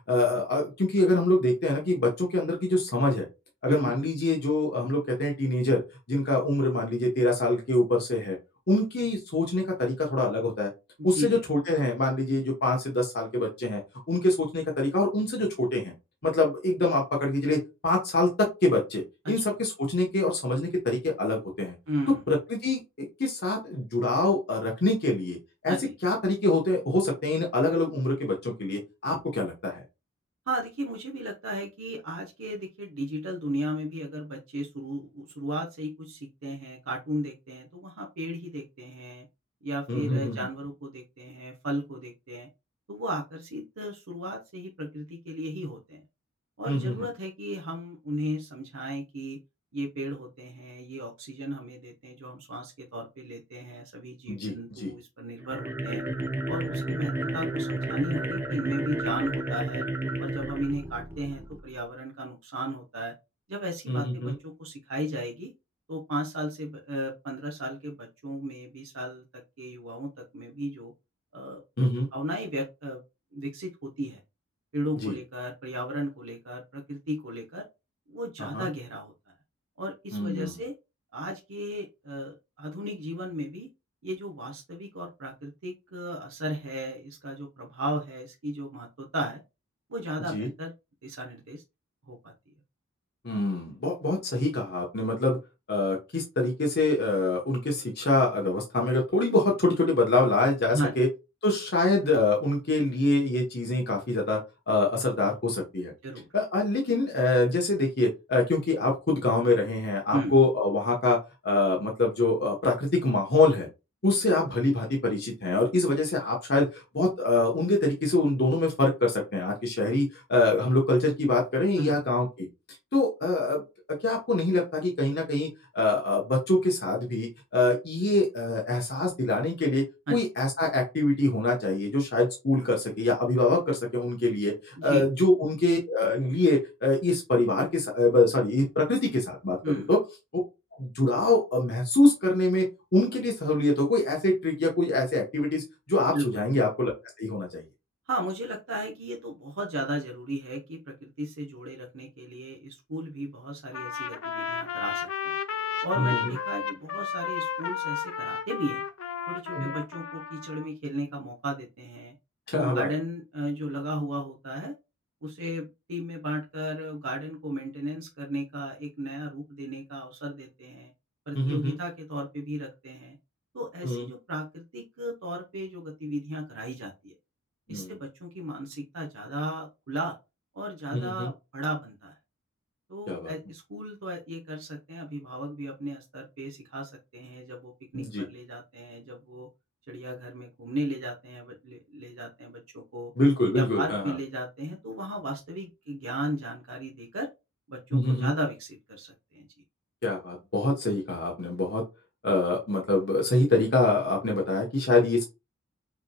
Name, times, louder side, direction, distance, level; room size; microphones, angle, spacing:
voice 1, 0.1-3.2 3.6-5.8 6.1-8.4 8.7-10.7 11.0-13.8 14.1-15.9 16.2-21.7 22.3-25.4 25.6-25.8 26.0-29.8 39.9-40.4 46.7-46.9 54.3-54.9 63.9-64.4 71.8-72.1 75.0-75.2 78.5-78.6 80.1-80.6 90.3-90.5 93.2-95.4 95.7-101.1 101.4-104.4 104.7-105.9 106.3-111.2 111.4-113.7 114.0-122.5 122.9-123.6 123.9-125.5 125.7-139.6 139.9-140.0 140.8-142.7 142.9-146.9 147.2-147.6 156.0-156.3 159.5-159.7 162.5-162.9 171.3-171.8 173.8-174.1 177.7-177.9 180.9-181.3 183.1-183.3 187.9-188.2 193.2-194.1 197.9-198.3 200.0-201.8 202.2-205.2, left 2 dB, 50° left, 1.0 m, -25 dB
voice 2, 3.7-4.0 11.0-11.4 19.2-19.4 21.9-22.2 25.7-25.8 30.5-39.2 39.6-42.5 42.9-46.0 46.6-49.4 49.7-56.0 56.5-59.8 60.2-63.1 63.5-65.5 65.9-70.9 71.3-71.6 72.1-73.0 73.3-74.2 74.7-77.7 78.1-79.1 79.8-80.7 81.1-83.7 84.0-89.4 89.9-90.7 91.0-91.6 92.1-92.3 100.7-100.9 106.0-106.3 110.1-110.3 121.8-122.0 130.1-130.2 134.8-135.0 139.6-139.9 146.1-146.3 148.1-155.4 155.8-158.8 159.3-162.1 162.5-164.7 165.2-170.9 171.3-173.2 173.5-177.1 177.7-180.1 180.5-182.1 182.9-189.5 189.9-193.1 193.5-197.3 197.7-199.5, equal, 85° right, 0.9 m, -35 dB
sound 1, 55.4-61.7, right 2 dB, 10° right, 0.4 m, -32 dB
Trumpet, 153.7-160.7, left 8 dB, 80° left, 0.5 m, -32 dB
5.9 x 3.0 x 2.2 m
head